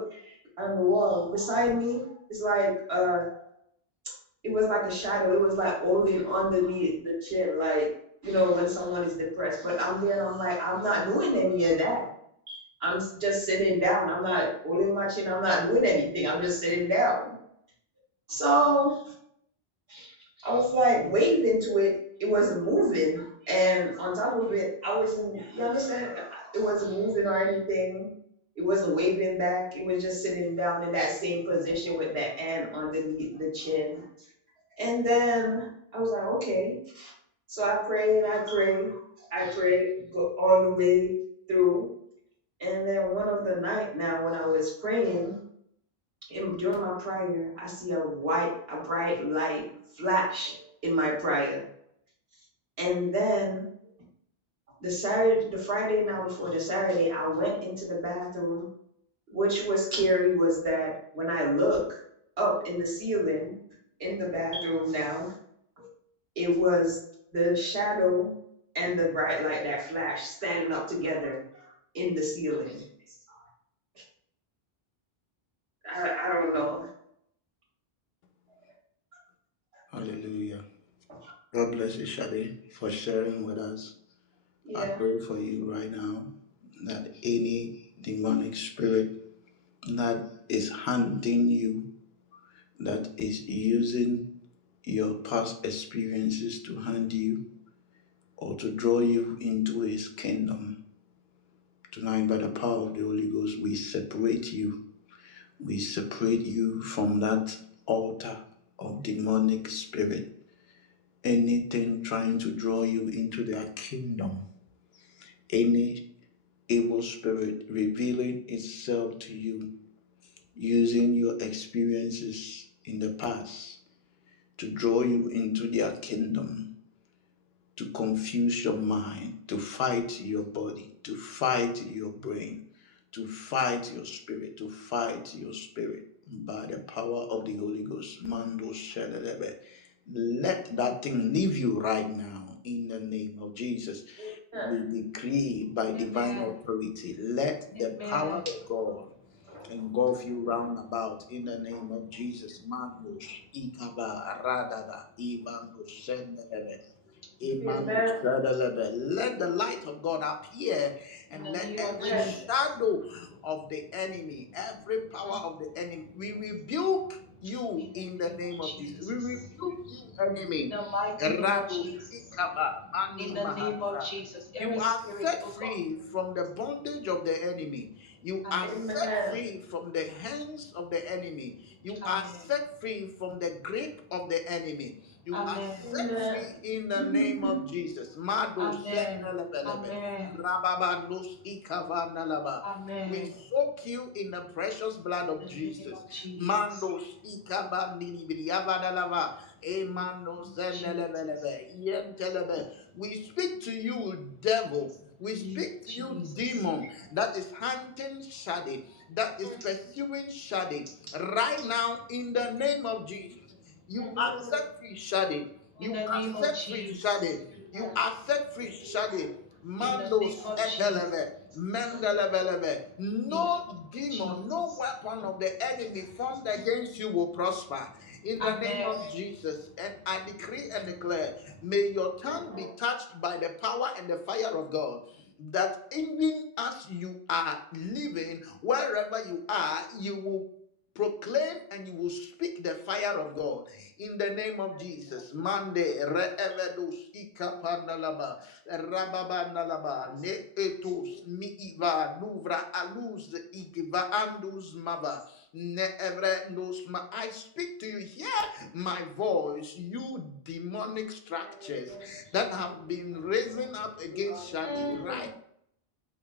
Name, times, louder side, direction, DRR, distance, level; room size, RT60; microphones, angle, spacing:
voice 1, 0.0-3.4 4.4-7.9 8.2-12.1 12.5-17.3 18.3-19.0 19.9-20.1 20.4-28.1 28.6-34.0 34.8-35.7 35.9-37.1 37.5-39.0 39.3-41.1 41.5-41.9 42.6-45.4 46.3-49.6 50.0-51.6 52.8-53.6 54.8-58.7 59.3-62.0 62.4-63.5 64.0-65.3 65.8-65.9 66.4-67.0 67.3-68.3 68.7-71.4 71.9-72.8 73.3-73.4 75.8-76.9 81.2-81.3 84.6-85.0 144.2-144.7 149.5-149.6 157.6-158.1 161.4-161.5 161.7-162.3 178.6-179.3 185.8-186.5 186.9-187.6 200.4-200.5 214.0-214.4 217.7-218.0 218.9-219.0 232.5-232.7 245.1-245.2 261.6-262.1 264.1-264.4, left 1 dB, 80° right, -4 dB, 1.7 m, -27 dB
voice 2, 79.9-80.6 81.5-83.9 84.7-86.4 86.8-89.3 89.8-91.9 92.3-92.4 92.8-94.3 94.8-97.5 98.4-100.8 101.9-104.9 105.2-108.4 108.8-110.3 111.2-114.4 115.2-116.0 116.7-119.8 120.5-123.8 124.6-126.7 127.8-132.6 133.1-149.1 149.7-156.8 157.4-170.7 171.2-171.9 172.1-174.1 174.6-184.9 185.3-185.6 185.9-189.9 190.2-192.6 193.1-210.9 211.1-213.3 213.9-215.5 215.8-219.4 219.6-240.5 241.0-265.3, left 6 dB, 75° left, 7 dB, 0.8 m, -31 dB
voice 3, 145.9-146.5 147.8-148.4 149.7-149.8 161.3-162.3 165.3-165.4 167.8-168.0 168.6-168.9 170.7-172.0 173.2-175.3 175.6-175.7 178.4-178.7 182.0-182.4 185.3-185.9 188.6-189.3 189.6-190.4 192.6-193.3 195.4-195.5 195.8-196.5 199.9-200.1 200.7-201.0 205.3-206.6 209.4-209.6 214.0-214.1 215.8-217.0 219.8-221.0 223.3-223.5 224.1-224.4 228.4-228.9 262.3-262.4 264.6-265.3, left 2 dB, 45° left, 0 dB, 0.6 m, -36 dB
5.1 x 2.5 x 2.2 m, 0.65 s
omnidirectional pair, 1.0 m